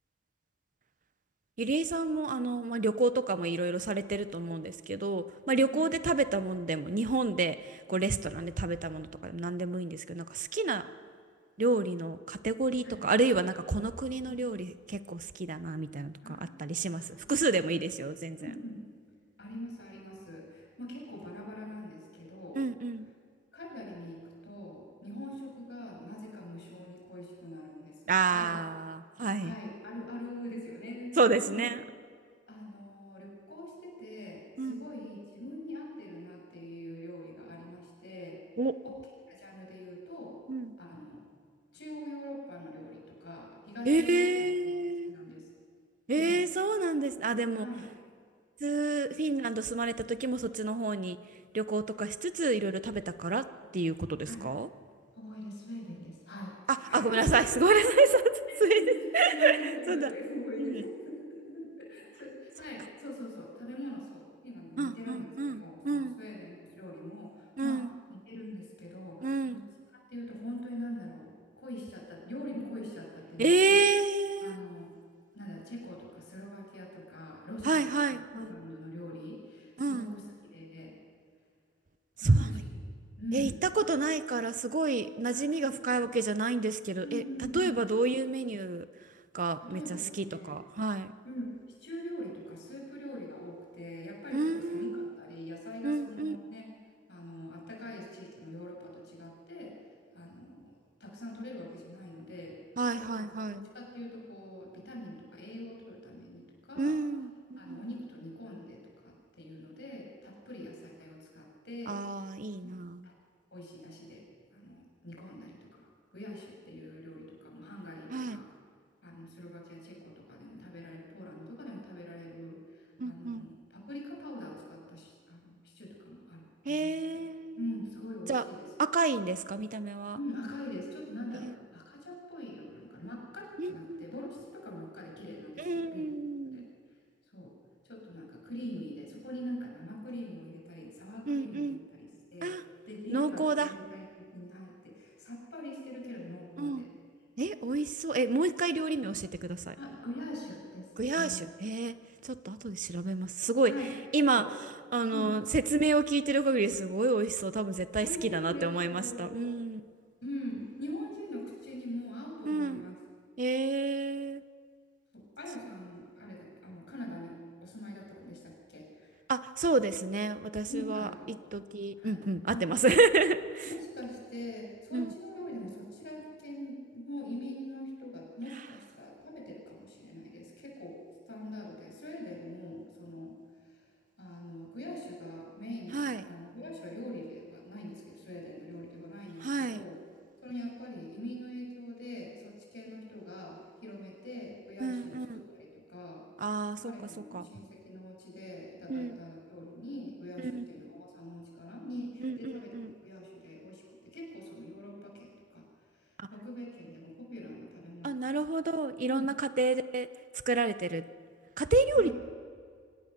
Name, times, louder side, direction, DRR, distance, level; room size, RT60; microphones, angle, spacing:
voice 1, 1.6-10.9 11.6-18.4 22.5-23.1 28.1-29.5 31.2-31.8 34.6-34.8 38.6-38.7 40.5-40.7 43.8-45.1 46.1-47.7 48.6-51.2 51.5-53.5 53.7-54.7 56.7-58.2 58.6-60.1 60.6-60.8 64.8-66.2 67.6-67.9 69.2-69.6 73.4-74.6 77.6-78.5 79.8-80.1 82.2-82.5 83.3-87.2 87.5-88.9 89.3-91.1 94.3-95.2 95.8-96.4 102.8-103.7 106.8-107.8 111.9-113.1 118.1-118.4 123.0-123.5 126.6-127.6 128.3-128.4 128.8-130.2 131.4-131.5 133.6-134.0 135.6-136.7 141.3-141.8 142.4-142.6 143.1-143.7 146.6-146.9 147.4-149.7 151.0-151.9 152.2-153.7 154.1-154.4 154.9-159.8 162.4-162.8 163.4-164.4 169.3-173.7 174.9-175.1 185.9-186.2 189.4-189.8 194.8-195.4 196.4-196.9 197.3-197.5 198.9-199.2 200.4-200.6 202.2-202.9 206.2-206.3 208.0-210.1 210.5-211.0 211.6-212.1, right 3 dB, 45° right, 14 dB, 0.8 m, -29 dB
voice 2, 16.2-16.5 17.0-17.8 18.4-18.8 19.4-22.6 23.5-27.9 28.3-28.6 29.4-31.7 32.5-38.4 38.8-39.0 39.2-40.4 40.8-41.2 41.7-44.5 45.1-45.5 46.2-46.4 47.6-47.8 54.3-54.5 55.1-58.0 58.7-58.8 59.2-65.3 65.5-67.8 68.1-69.6 70.1-71.3 71.6-73.9 74.4-74.9 75.3-80.3 80.5-80.9 82.2-82.8 83.2-83.6 85.3-85.7 87.0-87.8 89.6-90.6 91.2-96.7 97.1-99.8 100.1-102.5 102.9-107.0 107.6-112.0 112.6-112.7 113.0-113.1 113.5-114.2 114.5-115.8 116.1-118.5 119.0-127.0 127.6-128.7 130.1-136.1 136.5-136.6 137.3-137.5 137.8-142.5 142.9-146.9 149.8-151.4 153.6-153.9 154.3-154.5 155.1-155.3 158.0-159.5 160.2-162.9 165.1-169.1 170.7-172.2 172.5-172.8 173.6-181.0 181.3-183.3 183.7-183.8 184.2-190.0 190.4-196.2 196.7-205.7 206.0-208.3 209.1-209.3 211.9-212.1, left 1 dB, 65° left, -1 dB, 6.8 m, -43 dB
25.5 x 17.5 x 6.7 m, 2.1 s
head